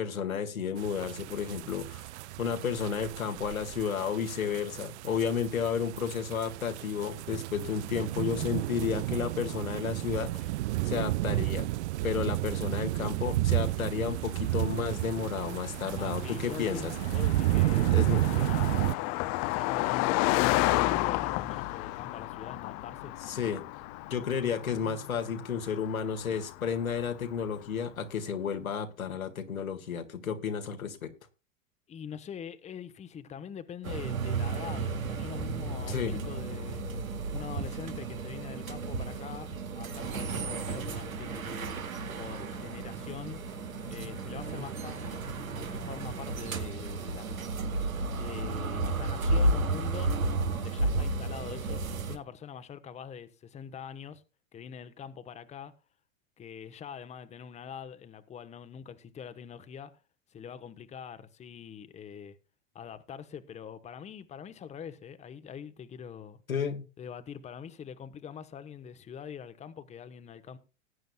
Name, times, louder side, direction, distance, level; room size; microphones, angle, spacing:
voice 1, 0.0-2.1 2.4-10.5 10.8-11.7 12.0-16.9 17.8-18.4 23.2-23.6 24.1-31.1 35.9-36.2 66.5-66.9, left 7 dB, 85° left, 2.0 m, -32 dB
sound 1, 0.8-19.0, right 17 dB, 55° right, 0.5 m, -31 dB
Car passing by, 13.9-27.6, left 18 dB, 35° left, 0.7 m, -33 dB
voice 2, 16.0-16.8 17.1-18.9 19.4-23.1 31.9-36.8 37.3-39.5 39.7-41.8 42.2-43.4 43.9-45.2 45.6-47.3 48.2-50.2 50.5-51.8 52.1-54.2 54.5-55.7 56.4-59.9 60.3-62.4 62.7-66.4 67.0-70.6, left 8 dB, 15° left, 1.0 m, -44 dB
sound 2, 33.8-52.2, right 3 dB, 85° right, 2.3 m, -33 dB
18.5 x 9.1 x 2.3 m
hypercardioid pair, 110°, 40 cm